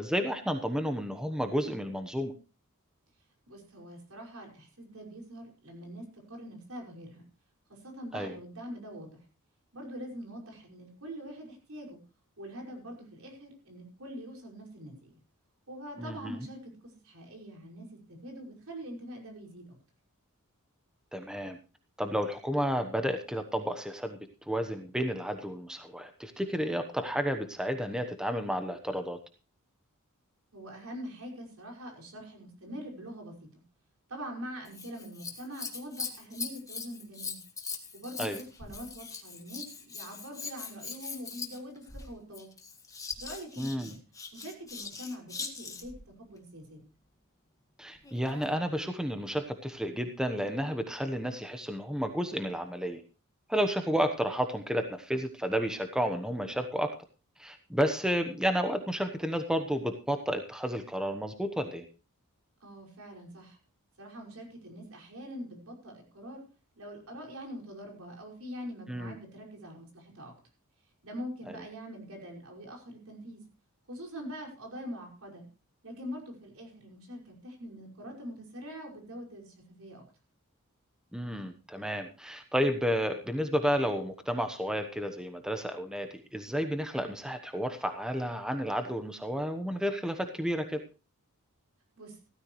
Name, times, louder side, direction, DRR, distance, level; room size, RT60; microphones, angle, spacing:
voice 1, 0.0-2.3 8.1-8.3 16.0-16.4 21.1-21.6 22.0-24.2 24.5-29.2 38.2-38.4 43.6-44.0 47.8-53.0 53.5-56.9 57.4-61.8 68.9-69.2 81.1-90.8, equal, 5° right, 6 dB, 1.1 m, -31 dB
voice 2, 3.5-7.2 7.7-9.2 9.7-12.0 12.4-15.2 15.7-19.8 30.5-33.6 34.1-37.4 37.9-42.5 43.2-44.0 44.3-46.8 62.6-63.6 64.0-66.4 66.8-70.3 71.0-73.4 73.9-75.5 75.8-80.0 92.0-92.2, equal, 65° right, 1 dB, 5.6 m, -44 dB
Scissors, 34.6-46.0 48.0-48.6 49.3-49.4, left 5 dB, 15° left, 1.7 m, -41 dB
16.0 x 14.0 x 3.1 m, 0.32 s
head